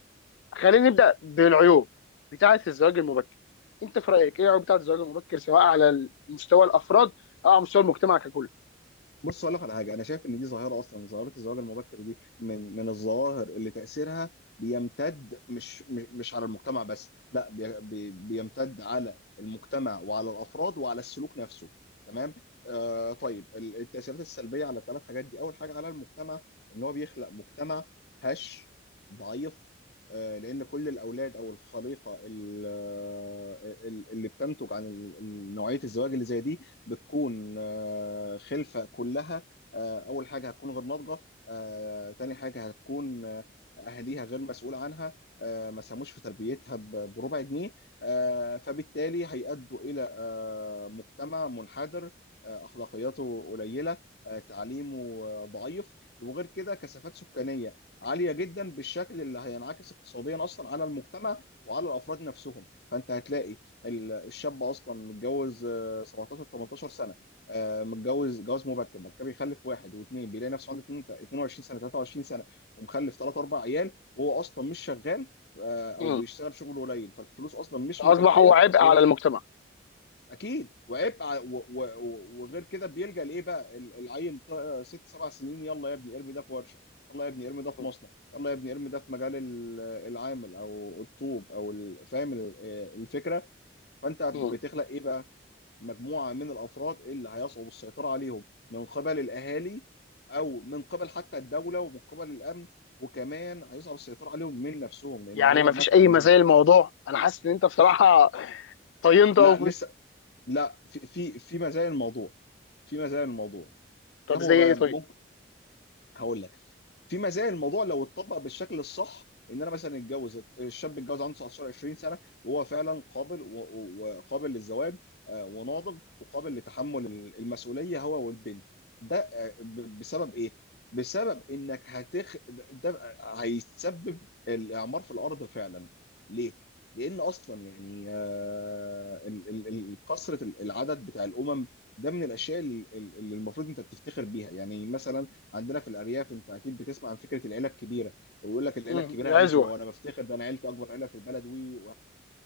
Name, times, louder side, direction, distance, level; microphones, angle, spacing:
voice 1, 0.5-1.9 2.4-3.2 3.8-7.1 7.4-8.5 76.0-76.2 78.0-79.4 94.4-94.5 105.4-108.7 109.0-109.7 114.3-114.9 148.9-149.7, left 8 dB, 80° left, 0.3 m, -20 dB
voice 2, 9.2-14.3 14.6-21.7 22.1-22.3 22.6-26.4 26.7-27.9 28.2-28.6 29.1-29.5 30.1-39.4 39.7-41.2 41.5-43.4 43.8-45.1 45.4-47.7 48.0-52.1 52.4-54.0 54.2-55.9 56.2-57.7 58.0-62.6 62.9-63.6 63.8-67.1 67.5-72.5 72.8-75.3 75.5-79.0 80.3-86.7 87.1-88.0 88.3-93.5 94.0-95.2 95.8-98.4 98.7-99.8 100.3-102.7 103.0-106.3 107.8-107.9 109.4-109.9 110.5-112.3 112.9-113.7 114.3-115.0 116.1-116.5 117.1-119.2 119.5-122.2 122.4-125.0 125.3-126.0 126.3-128.6 129.0-130.5 130.9-134.2 134.5-135.9 136.3-136.5 136.9-141.7 142.0-148.1 148.4-151.9, left 2 dB, 60° left, 1.6 m, -34 dB
head